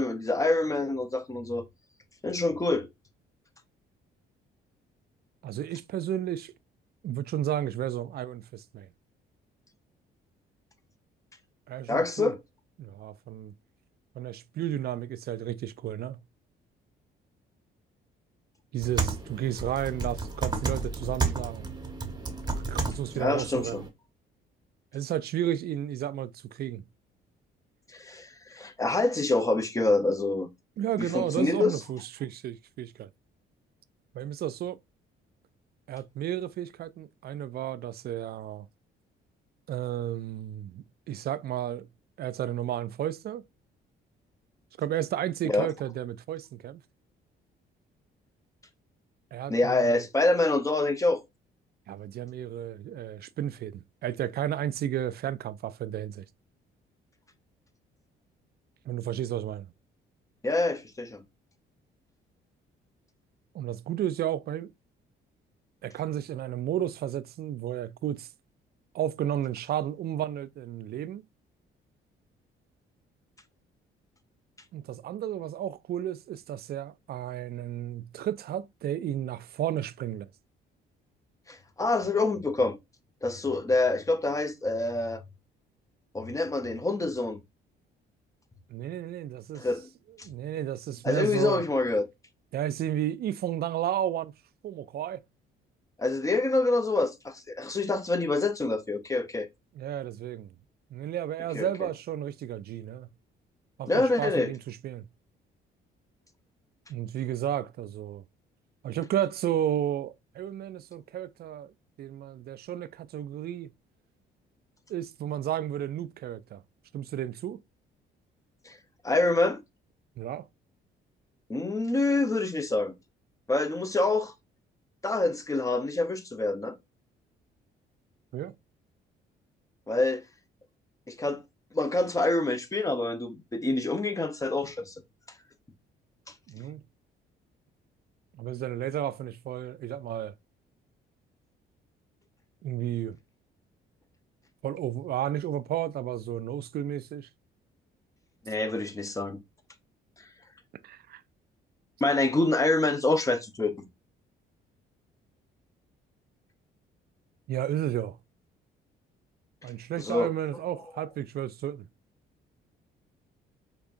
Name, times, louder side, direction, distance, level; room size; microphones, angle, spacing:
voice 1, 0.0-1.6 2.2-2.9 11.9-12.4 23.1-23.8 27.9-30.5 31.0-31.8 45.5-45.7 49.5-51.2 60.4-61.2 81.5-82.8 83.2-85.2 86.1-87.4 89.5-89.9 90.2-90.3 91.0-92.1 96.0-99.5 101.5-101.7 103.9-104.5 118.7-118.8 119.0-119.6 121.5-122.9 123.5-124.3 125.0-126.8 129.9-130.2 131.1-131.4 131.7-134.9 148.5-149.4 152.0-153.9 160.0-160.3, left 2 dB, 15° left, 0.7 m, -26 dB
voice 2, 5.4-6.5 7.0-8.9 11.7-12.3 12.8-13.5 14.2-16.2 18.7-21.7 22.7-23.8 24.9-26.8 30.8-33.1 34.1-34.8 35.9-38.7 39.7-41.9 42.2-43.4 44.8-46.8 49.3-50.0 51.9-56.2 58.9-59.7 63.5-64.7 65.8-68.3 68.9-71.2 74.7-80.3 88.7-89.7 90.2-91.6 92.5-94.3 94.6-95.2 99.7-100.5 100.9-103.1 103.8-105.1 106.9-108.2 108.8-111.7 112.0-113.7 114.9-116.6 116.9-117.6 120.2-120.5 128.3-128.5 136.5-136.8 138.3-140.3 142.6-143.2 144.6-147.3 150.8-151.2 157.5-158.2 159.6-161.9, right 11 dB, 50° right, 0.4 m, -32 dB
sound 1, 18.8-23.9, right 4 dB, 20° right, 0.9 m, -32 dB
5.0 x 2.2 x 2.6 m
supercardioid pair, 75°, 20 cm